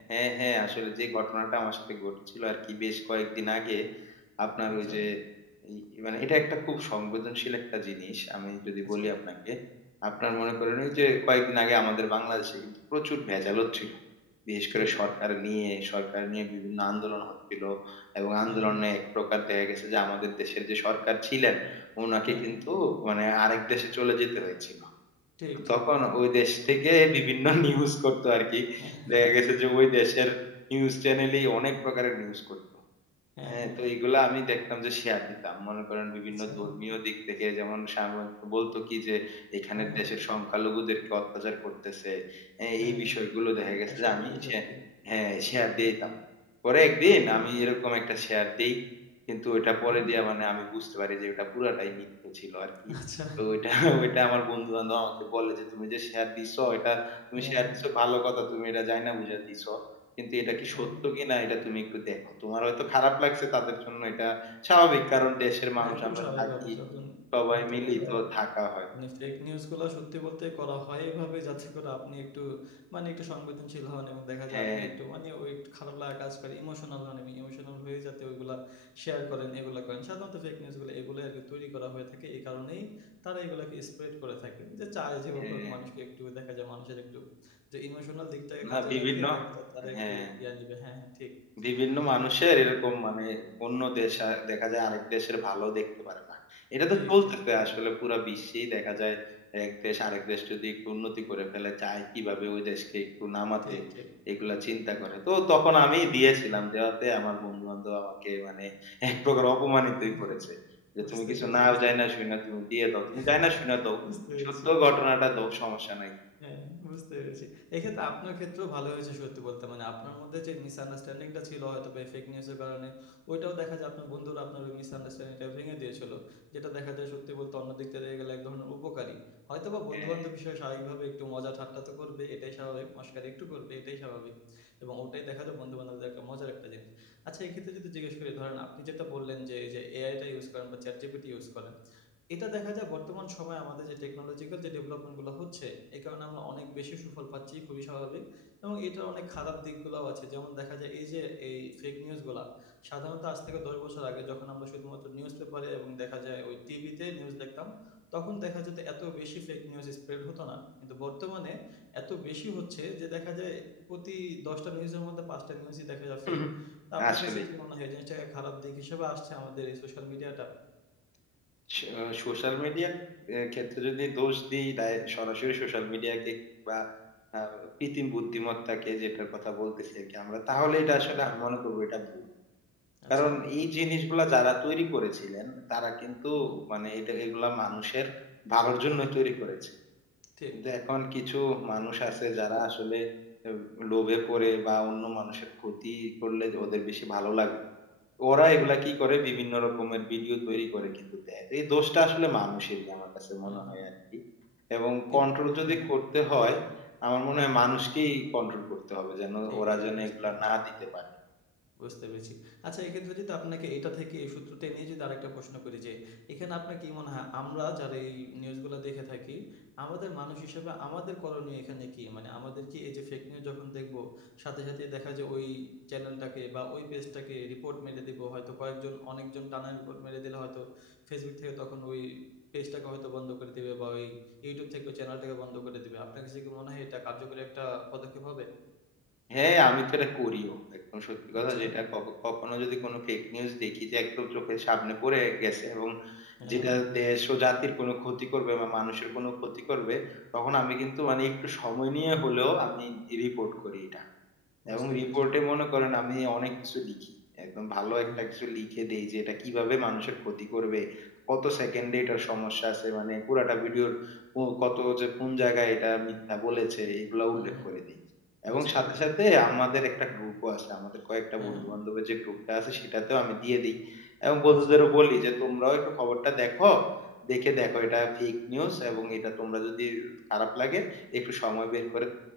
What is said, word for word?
হ্যাঁ, হ্যাঁ, আসলে যে ঘটনাটা আমার সাথে ঘটেছিল আরকি বেশ কয়েকদিন আগে আপনার ওই আচ্ছা। যে ই মানে এটা একটা খুব সংবেদনশীল একটা জিনিস। আমি যদি বলি আচ্ছা। আপনাকে, আপনার মনে করেন ওই যে কয়েকদিন আগে আমাদের বাংলাদেশে কিন্তু প্রচুর ভেজাল হচ্ছিল। বিশেষ করে জি। সরকার নিয়ে সরকার নিয়ে বিভিন্ন আন্দোলন হচ্ছিল এবং হু, হু। আন্দোলনে এক প্রকার দেখা গেছে যে আমাদের দেশের যে সরকার ছিলেন, উনাকে হ্যাঁ। কিন্তু মানে আরেক দেশে চলে যেতে হয়েছিল। ঠিক, ঠিক। তখন ওই দেশ থেকে বিভিন্ন নিউজ করতো আরকি। দেখা গেছে যে ওই দেশের নিউজ চ্যানেলেই অনেক প্রকারের নিউজ করত। হ্যাঁ, হ্যাঁ, হ্যাঁ। তো এগুলা আমি দেখতাম যে শেয়ার দিতাম। মনে করেন বিভিন্ন আচ্ছা। ধর্মীয় দিক থেকে যেমন সাম বলত কি যে এখানের হ্যাঁ, হ্যাঁ। দেশের সংখ্যালঘুদেরকে অত্যাচার করতেছে। হ্যাঁ, এই হ্যাঁ, বিষয়গুলো দেখা গেছে যে আমি সত্যি, শে সত্যি। হ্যাঁ, শেয়ার দিয়ে দিতাম। পরে একদিন আমি এরকম একটা শেয়ার দেই। কিন্তু ওইটা পরে হুম। দিয়া মানে আমি বুঝতে পারি যে ওটা পুরাটাই মিথ্যে ছিল আরকি। আচ্ছা। তো ওইটা ওইটা আমার বন্ধু-বান্ধব আমাকে বলে যে, "তুমি যে শেয়ার দিছো এটা তুমি শেয়ার হ্যাঁ। দিছো ভালো কথা। তুমি এটা জাইনা বুইঝা দিছো। কিন্তু এটা কি হ্যাঁ। সত্য কিনা এটা তুমি একটু দেখো। তোমার হয়তো খারাপ লাগছে তাদের জন্য এটা স্বাভাবিক। কারণ দেশের হ্যাঁ, মানুষ খুব আমরা স্বাভাবিক ব্যাপার। থাকি, যখন সবাই হয়তো মিলি দেখা তো থাকা হয়।" মানে ফেক নিউজ গুলা সত্যি বলতে করা হয় এভাবে যাতে করে আপনি একটু মানে একটু সংবেদনশীল হন এবং দেখা যায় আপনি হ্যাঁ, একটু মানে ওই একটু খারাপ লাগা কাজ করে ইমোশনাল হন এবং ইমোশনাল হয়ে যাতে ওইগুলা শেয়ার করেন, এগুলা করেন। সাধারণত ফেক নিউজ গুলো এগুলোই আরকি তৈরি করা হয়ে থাকে। এই কারণেই তারা এগুলাকে স্প্রেড করে থাকে। যে চায় যেভাবে হোক হ্যাঁ। মানুষকে একটু দেখা যায় মানুষের একটু যে ইমোশনাল দিকটাকে না কাজে লাগিয়ে বিভিন্ন দেখা যায় তারা একটু হ্যাঁ। ইয়া নিবে। হ্যাঁ, হ্যাঁ, ঠিক। বিভিন্ন মানুষের এরকম মানে অন্য দেশ আ দেখা যায় আরেক দেশের ভালো দেখতে পারে না। এটা তো ঠিক, ঠিক। চলতেছে আসলে পুরা বিশ্বেই দেখা যায় এক দেশ আরেক দেশ যদি একটু উন্নতি করে ফেলে চায় কিভাবে ওই দেশকে একটু নামাতে ঠিক, ঠিক। এগুলা চিন্তা করে। তো তখন আমি দিয়েছিলাম। দেওয়াতে আমার বন্ধু-বান্ধব আমাকে মানে এক প্রকার অপমানিতই করেছে। যে তুমি বুঝতে কিছু না পেরেছি, বুঝতে জাইনা শুইনা তুমি দিয়ে দাও। তুমি জাইনা শুইনা দাও। বুঝতে পেরেছি। সত্য ঘটনাটা দাও সমস্যা নাই। হ্যাঁ, বুঝতে পেরেছি। এক্ষেত্রে আপনার ক্ষেত্রেও ভালো হয়েছে সত্যি বলতে। মানে আপনার মধ্যে যে মিসআন্ডারস্ট্যান্ডিং টা ছিল হয়তোবা এই ফেক নিউজ এর কারণে, ওইটাও দেখা যায় আপনার বন্ধুরা আপনার ওই মিসআন্ডারস্ট্যান্ডিং টা ভেঙে দিয়েছিল। যেটা দেখা যায় সত্যি বলতে অন্য দিক থেকে গেলে এক ধরনের উপকারী। হয়তোবা হ্যাঁ, বন্ধু-বান্ধব বিষয়ে স্বাভাবিকভাবে একটু মজা ঠাট্টা তো করবে, এটাই স্বাভাবিক। মশকারি একটু করবে, এটাই স্বাভাবিক। এবং ওটাই দেখা যায় বন্ধু-বান্ধবদের একটা মজার একটা জিনিস। আচ্ছা, এক্ষেত্রে যদি জিজ্ঞেস করি ধরেন আপনি যেটা বললেন যে এই যে এআই টা ইউজ করেন বা ChatGPT ইউজ করেন। এটা দেখা যায় বর্তমান সময়ে আমাদের যে টেকনোলজিক্যাল যে ডেভেলপমেন্ট গুলো হচ্ছে, এই কারণে আমরা অনেক বেশি সুফল পাচ্ছি, খুবই স্বাভাবিক। এবং এটার অনেক খারাপ দিকগুলাও আছে। যেমন দেখা যায় এই যে এই ফেক নিউজ গুলা, সাধারণত আজ থেকে দশ বছর আগে যখন আমরা শুধুমাত্র নিউজ পেপারে এবং দেখা যায় ওই টিভিতে নিউজ দেখতাম, তখন দেখা যেত এত বেশি ফেক নিউজ স্প্রেড হতো না। কিন্তু বর্তমানে এত বেশি হচ্ছে যে দেখা যায় প্রতি দশ টা নিউজের মধ্যে পাঁচ টা নিউজই দেখা যায় ফেক। তো আপনার কাছে আসলেই। কি মনে হয় জিনিসটাকে খারাপ দিক হিসেবে আসছে আমাদের এই সোশ্যাল মিডিয়াটা? সো সোশ্যাল মিডিয়ার এ ক্ষেত্রে যদি দোষ দিই তাই সরাসরি সোশ্যাল মিডিয়াকে বা আ কৃত্রিম বুদ্ধিমত্তাকে যেটার কথা বলতেছি আরকি আমরা, তাহলে এটা আসলে আমি মনে করব এটা ভুল। আচ্ছা। কারণ এই জিনিসগুলা যারা তৈরি করেছিলেন তারা কিন্তু মানে এটা এগুলা মানুষের ভালোর জন্যই তৈরি করেছে। ঠিক। কিন্তু এখন কিছু মানুষ আছে যারা আসলে এ লোভে পড়ে বা অন্য মানুষের ক্ষতি করলে ওদের বেশি ভালো লাগে। ওরা এগুলা কি করে বিভিন্ন রকমের ভিডিও তৈরি করে কিন্তু দেয়। এই দোষটা আসলে মানুষেরই আমার কাছে হুম, মনে হুম। হয় আরকি। এবং কিন্তু কন্ট্রোল যদি হ্যাঁ, করতে হয়, আমার মনে হয় মানুষকেই কন্ট্রোল করতে হবে যেন ঠিক, ওরা ঠিক যেন বুঝতে এগুলা না পেরেছি। দিতে পারে। বুঝতে পেরেছি। আচ্ছা, এক্ষেত্রে যদি আপনাকে এটা থেকে এই সূত্র টেনে যদি আরেকটা প্রশ্ন করি যে, এখানে আপনার কি মনে হয় আমরা যারা এই নিউজগুলা দেখে থাকি, আমাদের মানুষ হিসেবে আমাদের করণীয় এখানে কি? মানে আমাদের কি এই যে ফেক নিউজ যখন দেখব, সাথে, সাথে দেখা যায় ওই চ্যানেলটাকে বা ওই পেজটাকে রিপোর্ট মেরে দিব। হয়তো কয়েকজন অনেকজন টানা রিপোর্ট মেরে দিলে হয়তো Facebook থেকে তখন ওই পেজটাকে হয়তো বন্ধ করে দিবে বা ওই YouTube থেকে ওই চ্যানেলটাকে বন্ধ করে দিবে। আপনার কাছে কি মনে হয় এটা কার্যকরী একটা পদক্ষেপ হবে? হ্যাঁ, আমি তো এটা করিও। একদম সত্যি কথা আচ্ছা। যেটা কখ কখনো যদি কোনো ফেক নিউজ দেখি যে একদম চোখের সামনে পড়ে গেছে এবং হ্যাঁ, যেটা দেশ ও জাতির কোনো ক্ষতি করবে বা মানুষের কোনো ক্ষতি করবে, তখন আমি কিন্তু মানে একটু সময় নিয়ে হলেও আমি রিপোর্ট করি এটা। এবং বুঝতে পেরেছি। রিপোর্টে মনে করেন আমি অনেক কিছু লিখি। একদম ভালো হুম, একটা হুম। কিছু লিখে দেই যে এটা কিভাবে মানুষের ক্ষতি করবে, কত সেকেন্ডে এটার সমস্যা আছে মানে পুরাটা ভিডিওর কো কত যে কোন জায়গায় এটা মিথ্যা বলেছে এগুলা হুম, উল্লেখ হুম। করে দেই। এবং বুঝতে সাথে, পেরেছি। সাথে আমাদের একটা গ্রুপও আছে। আমাদের কয়েকটা হ্যাঁ, হ্যাঁ। বন্ধু-বান্ধবের যে গ্রুপটা আছে সেটাতেও আমি দিয়ে দেই। এবং আচ্ছা। বন্ধুদেরও বলি যে তোমরাও একটু খবরটা দেখো। দেখে দেখো এটা ফেক নিউজ এবং এটা তোমরা যদি খারাপ লাগে একটু সময় বের করে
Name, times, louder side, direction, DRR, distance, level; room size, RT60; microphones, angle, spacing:
voice 1, 0.1-5.2 5.6-9.6 10.0-14.0 14.5-24.9 25.7-30.4 30.7-32.4 33.4-41.6 41.8-44.6 45.0-46.1 46.6-48.8 49.3-52.0 52.3-52.9 53.4-59.8 60.2-66.7 67.3-68.9 74.5-74.9 85.4-85.7 88.6-89.4 89.9-90.3 91.6-99.2 99.5-103.8 104.3-110.4 111.1-114.0 114.7-116.1 129.9-130.1 166.3-166.5 167.0-167.4 171.7-173.0 173.3-176.3 176.7-176.8 177.3-182.2 183.1-188.1 188.5-189.7 190.6-193.1 193.4-197.6 198.2-203.9 204.7-206.6 207.0-210.6 210.9-211.0 239.3-240.6 240.9-254.0 254.7-256.9 257.4-267.8 268.4-276.8 277.2-282.1, left 3 dB, 25° left, 6 dB, 0.5 m, -28 dB
voice 2, 4.7-5.1 8.8-9.2 14.7-14.9 18.5-18.8 22.3-22.6 25.4-25.8 28.8-29.2 33.4-33.9 36.5-36.7 39.7-40.1 42.8-43.2 43.9-44.8 47.0-47.4 49.9-50.1 52.9-53.4 57.4-57.9 60.7-61.0 65.8-67.1 67.5-68.4 68.9-91.3 91.7-91.8 96.9-97.6 103.6-104.1 110.1-110.2 111.0-112.1 113.1-113.4 114.0-114.7 115.3-115.5 116.4-129.2 129.5-170.5 180.9-181.2 183.0-183.4 186.3-186.6 190.4-190.6 198.5-198.6 203.4-203.8 205.1-205.2 205.6-205.9 209.5-210.5 211.8-232.2 232.5-238.5 241.3-241.7 246.4-246.7 254.6-255.2 257.9-258.2 267.3-267.7 268.5-269.0 271.4-271.7 274.4-274.6, left 5 dB, 85° left, 5 dB, 0.6 m, -40 dB
5.0 x 3.3 x 2.6 m, 1.1 s
cardioid pair, 90°, 30 cm